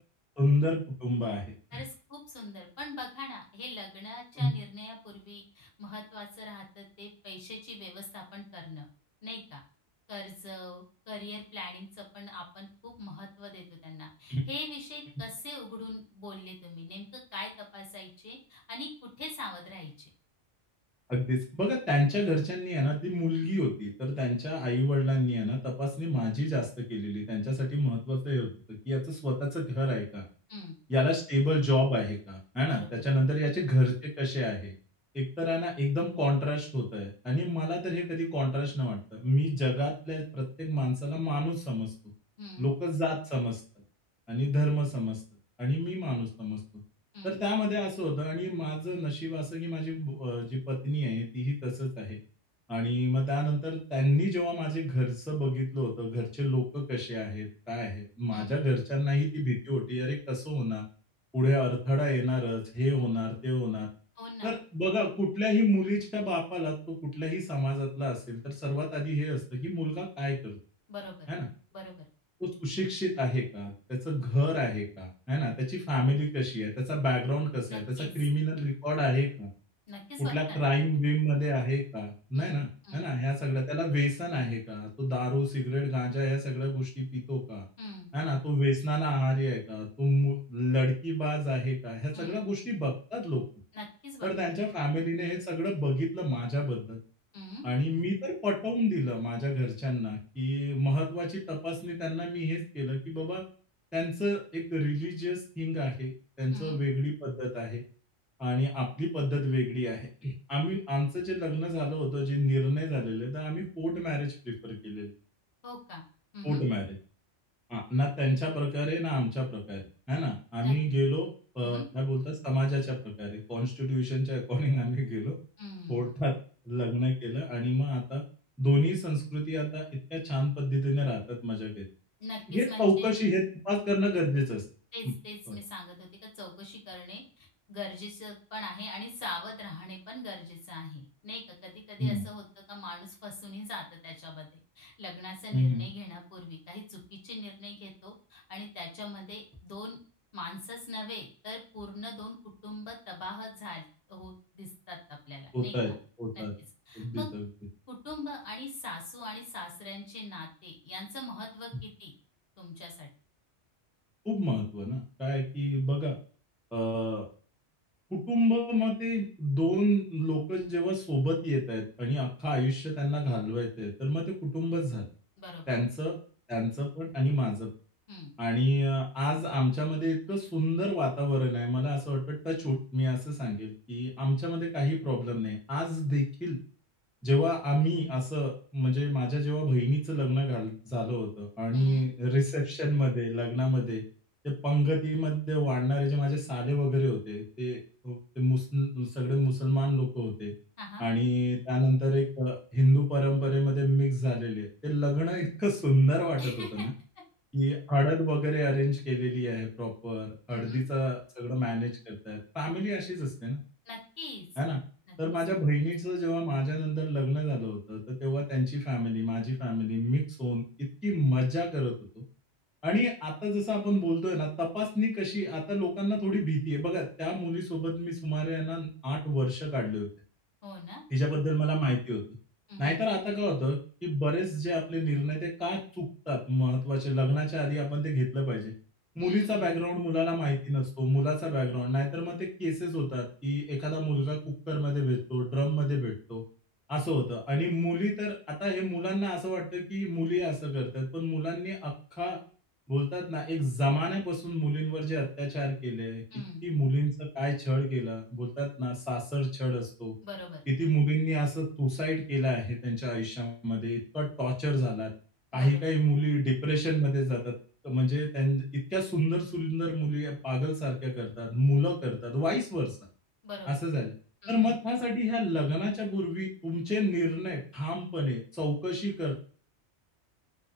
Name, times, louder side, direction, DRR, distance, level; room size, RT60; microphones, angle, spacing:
voice 1, 0.4-1.4 1.7-1.8 4.4-4.5 14.3-14.4 21.1-30.2 30.9-34.7 35.1-41.9 42.6-43.6 44.3-45.2 45.6-46.6 47.2-52.2 52.7-60.8 61.3-63.9 64.4-70.6 71.3-71.5 72.4-79.5 80.2-87.6 88.1-93.4 94.2-97.0 97.6-103.4 103.9-106.1 106.4-107.8 108.4-115.1 116.4-116.9 117.7-119.8 120.1-121.3 121.5-125.3 125.9-126.3 126.6-128.2 128.6-131.8 132.5-134.6 135.5-135.6 142.0-142.2 145.5-145.9 155.5-155.9 156.2-156.5 156.9-157.5 164.2-166.1 166.7-167.3 168.1-175.1 175.7-176.1 176.5-177.7 178.4-186.6 187.2-194.0 194.4-197.8 198.0-200.5 201.0-206.9 207.5-213.6 214.6-214.8 215.2-222.2 222.8-230.1 231.1-232.2 232.8-238.7 239.1-246.4 246.9-252.4 252.9-260.1 260.7-265.1 265.5-267.5 267.8-273.0 273.7-274.1 274.5-279.3, left 1 dB, ahead, -4 dB, 0.5 m, -29 dB
voice 2, 1.7-8.8 9.2-9.6 10.1-20.1 30.5-30.8 32.7-33.3 42.4-42.7 47.1-47.4 58.3-58.5 64.2-64.6 70.9-71.3 71.7-71.9 77.7-78.1 79.9-80.6 82.3-82.6 82.8-83.1 87.8-88.1 92.1-92.4 93.7-94.3 97.3-97.7 106.5-106.8 115.6-116.0 116.3-116.6 120.6-120.7 121.6-121.8 125.6-126.1 132.2-133.1 134.9-144.5 144.8-150.0 150.3-152.4 152.6-155.0 155.3-156.0 156.3-156.5 156.9-157.3 157.9-162.1 162.6-163.1 175.4-175.8 178.1-178.3 191.7-192.1 200.8-201.1 206.4-206.8 210.5-210.8 213.9-214.5 215.1-215.2 215.5-215.6 230.6-231.0 232.7-233.0 239.2-239.7 256.3-256.7 260.2-260.6 265.5-265.8 273.4-273.7 274.4-274.8, left 2 dB, 60° left, 0 dB, 0.8 m, -42 dB
2.6 x 2.3 x 2.5 m, 0.40 s
omnidirectional pair, 1.2 m